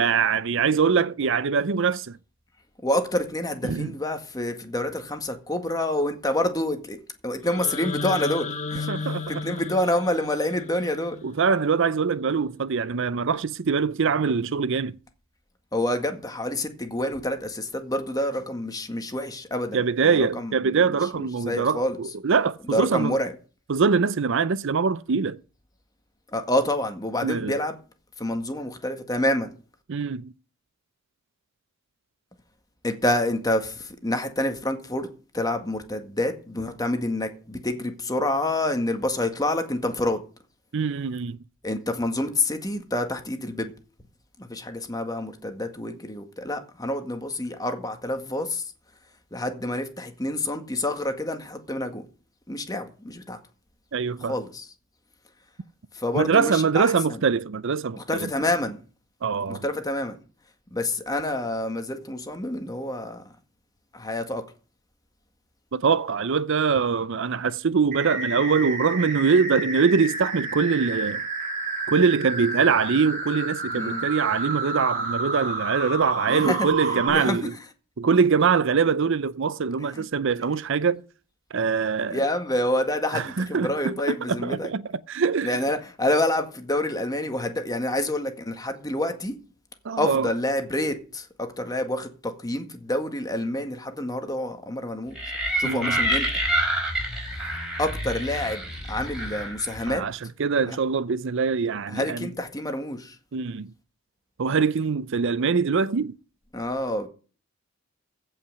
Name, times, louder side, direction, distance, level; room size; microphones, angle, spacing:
voice 1, 0.0-2.2 3.6-3.9 8.9-9.4 11.2-14.9 19.7-23.1 23.7-25.4 27.2-27.5 29.9-30.3 40.7-41.4 53.9-54.3 56.1-58.3 59.2-59.6 65.7-71.2 71.9-77.5 78.0-81.0 81.5-82.2 83.1-84.8 85.1-85.6 89.8-90.3 95.6-96.0 99.9-102.3 103.3-103.7 104.4-106.1, right 5 dB, 60° right, 0.5 m, -23 dB
voice 2, 2.8-7.0 7.2-11.2 15.7-20.8 21.2-22.0 22.7-23.3 26.3-27.8 28.2-29.5 32.8-35.1 35.3-40.2 41.6-43.7 44.4-48.6 49.3-52.0 52.5-53.4 54.3-54.7 55.9-57.2 58.0-58.8 59.5-60.2 60.7-63.3 63.9-64.4 73.7-74.0 76.3-76.7 76.9-77.4 79.9-80.1 82.1-84.7 85.4-89.3 90.0-95.2 95.6-96.3 97.8-100.0 100.7-100.8 101.9-103.2 106.5-107.1, left 1 dB, 15° left, 1.8 m, -28 dB
sound 1, 7.4-11.5, left 4 dB, 35° left, 1.1 m, -34 dB
sound 2, 67.9-77.1, right 3 dB, 40° right, 6.0 m, -30 dB
sound 3, 95.1-100.0, right 1 dB, 5° right, 5.3 m, -27 dB
15.5 x 5.8 x 6.9 m
head